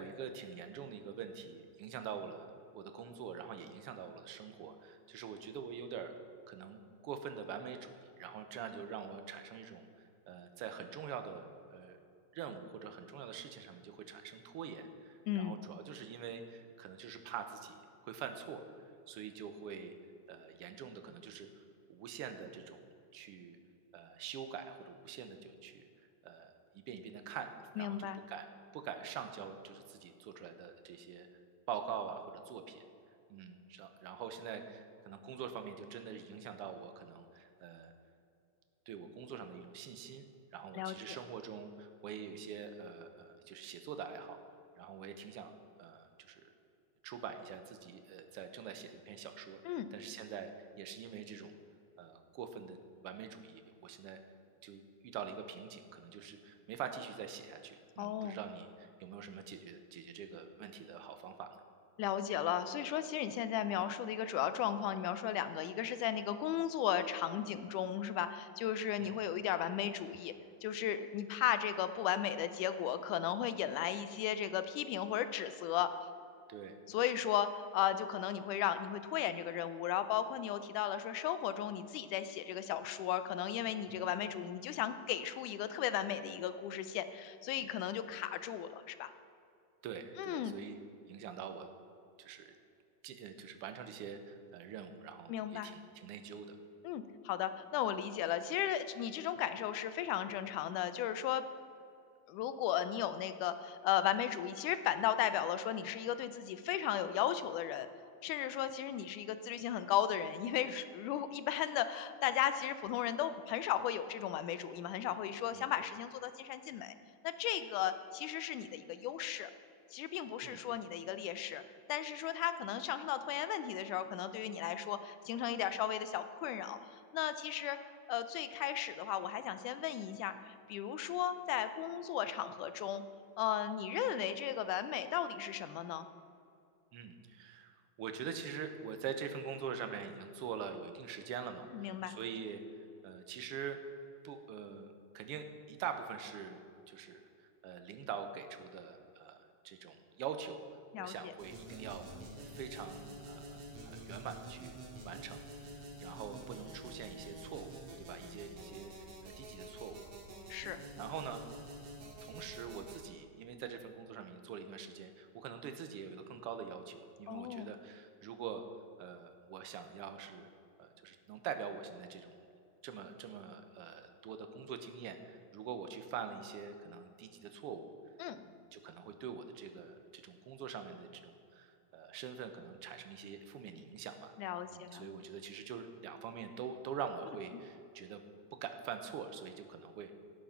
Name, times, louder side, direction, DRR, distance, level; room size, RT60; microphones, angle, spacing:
voice 1, 0.0-6.1 6.5-11.4 11.7-12.0 12.3-17.7 18.0-18.6 19.1-19.9 20.3-21.6 21.9-22.8 23.1-23.6 23.9-25.8 26.2-31.3 31.7-32.8 33.3-37.9 38.9-40.2 40.5-44.4 44.8-45.5 45.8-46.5 47.0-51.6 52.0-52.8 53.0-54.2 54.6-61.6 69.0-69.2 76.5-76.8 83.9-84.0 89.8-90.8 91.1-91.7 92.2-92.5 93.0-96.5 115.5-115.7 120.4-120.6 136.9-142.6 143.0-143.8 144.2-144.9 145.1-146.6 146.9-150.6 151.0-152.1 152.4-154.7 155.0-157.7 158.0-160.0 161.0-161.4 162.2-168.7 169.0-170.5 170.8-172.4 172.8-177.9 178.4-184.3 184.7-188.2 188.5-190.1, right 7 dB, 75° right, 7 dB, 1.3 m, -45 dB
voice 2, 15.3-15.6 27.8-28.2 40.7-41.2 49.7-49.9 58.0-58.4 62.0-70.3 70.6-75.9 76.9-89.1 90.2-90.5 95.3-95.7 96.8-101.4 102.3-107.9 108.2-117.0 117.2-119.5 119.9-121.6 121.9-127.8 128.1-133.0 133.4-136.1 141.7-142.2 150.9-151.3 160.5-160.8 167.3-167.7 178.2-178.4 184.4-185.1, left 11 dB, 80° left, 12 dB, 2.1 m, -35 dB
sound 1, 151.4-163.0, right 1 dB, 50° right, 2.8 m, -49 dB
17.5 x 7.7 x 5.7 m, 2.5 s
omnidirectional pair, 3.7 m